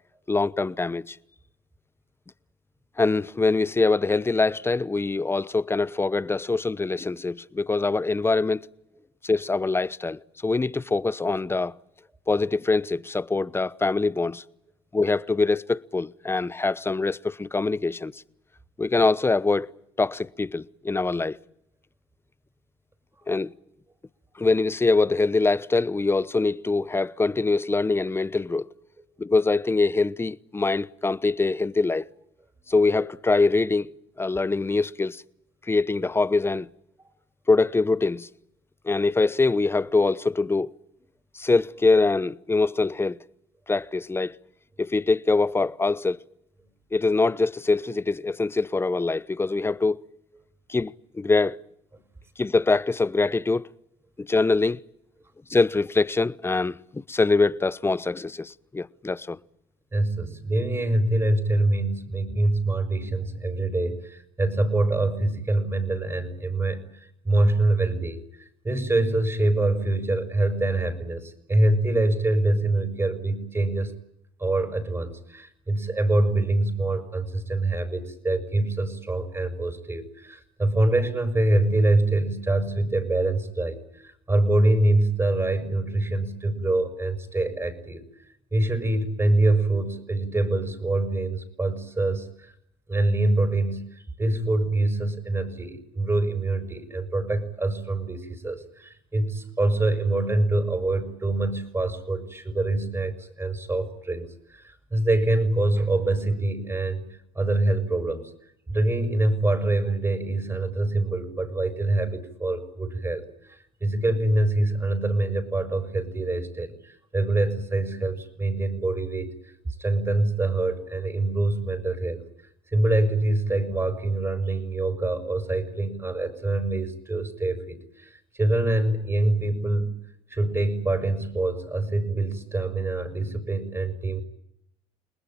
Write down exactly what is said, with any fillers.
long term damage. And when we say about the healthy lifestyle, we also cannot forget the social relationships because our environment shapes our lifestyle. So we need to focus on the positive friendships, support the family bonds. We have to be respectful and have some respectful communications. We can also avoid toxic people in our life. And when we say about the healthy lifestyle, we also need to have continuous learning and mental growth because I think a healthy mind complete a healthy life. So we have to try reading, uh, learning new skills, creating the hobbies and productive routines. And if I say we have to also to do self care and emotional health practice, like if we take care of our ourselves, it is not just selfish; it is essential for our life because we have to keep gra- keep the practice of gratitude, journaling, self reflection, and celebrate the small successes. Yeah, that's all. Yes, yes. Living a healthy lifestyle means making smart decisions every day that support our physical, mental, and emo- emotional well being. These choices shape our future health and happiness. A healthy lifestyle doesn't require big changes all at once. It's about building small, consistent habits that keeps us strong and positive. The foundation of a healthy lifestyle starts with a balanced diet. Our body needs the right nutrition to grow and stay active. We should eat plenty of fruits, vegetables, whole grains, pulses, and lean proteins. This food gives us energy, improve immunity, and protect us from diseases. It's also important to avoid too much fast food, sugary snacks, and soft drinks, as they can cause obesity and other health problems. Drinking enough water every day is another simple but vital habit for good health. Physical fitness is another major part of healthy lifestyle. Regular exercise helps maintain body weight, strengthens the heart, and improves mental health. Simple activities like walking, running, yoga, or cycling are excellent ways to stay fit. Children and young people should take part in sports as it builds stamina, discipline, and team.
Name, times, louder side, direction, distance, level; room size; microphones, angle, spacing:
voice 1, 0.3-1.2 3.0-8.6 9.2-11.7 12.3-14.4 14.9-18.1 18.8-19.7 20.0-21.4 23.3-23.5 24.4-28.7 29.2-32.0 32.7-33.9 34.2-35.2 35.7-36.7 37.5-38.3 38.8-40.7 41.3-43.2 43.7-44.4 44.8-46.2 46.9-50.0 50.7-51.6 52.4-53.7 54.2-54.8 55.5-59.4, left 3 dB, 20° left, 1.0 m, -23 dB
voice 2, 59.9-68.2 68.6-74.0 74.4-88.1 88.5-92.5 92.9-107.1 107.4-108.3 108.7-119.3 119.8-122.2 122.7-129.9 130.3-134.2, right 2 dB, 20° right, 5.2 m, -25 dB
29.5 x 20.0 x 8.9 m
supercardioid pair, 70°, 13 cm